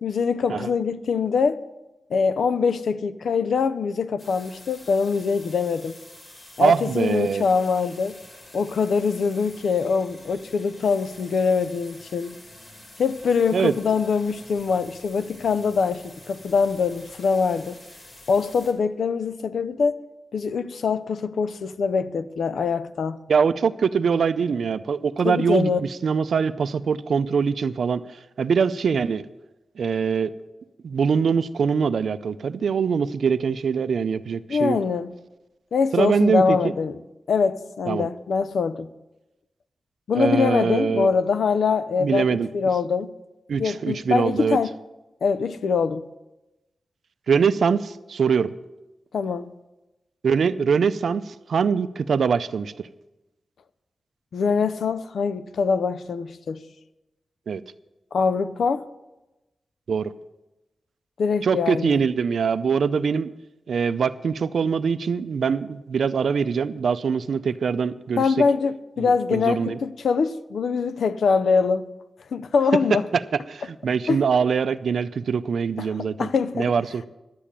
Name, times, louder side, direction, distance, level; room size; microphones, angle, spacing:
voice 1, 0.0-1.6 2.1-6.0 6.6-8.2 8.5-12.4 13.0-17.8 18.3-20.0 20.3-23.2 25.2-25.8 34.5-35.1 35.7-37.0 37.3-38.9 40.1-43.1 43.6-44.7 45.2-46.0 49.1-49.5 54.3-56.6 58.1-58.9 61.2-62.0 68.2-71.9 72.3-73.1 74.1-74.2 75.8-76.7, left 5 dB, 90° left, 0.6 m, -23 dB
sound 1, 4.2-18.7, left 1 dB, 40° left, 2.4 m, -47 dB
voice 2, 6.6-7.4 13.5-13.7 23.3-28.0 28.4-29.2 29.8-30.3 30.8-34.8 35.9-36.7 37.9-38.1 40.1-41.1 42.0-42.5 43.5-44.6 47.3-48.5 50.2-52.7 57.5-57.6 59.9-60.1 61.4-63.3 63.7-68.2 69.0-69.8 73.5-76.3 76.6-77.1, right 6 dB, 75° right, 0.5 m, -23 dB
11.5 x 8.5 x 7.4 m
wide cardioid pair, 145°, 0 cm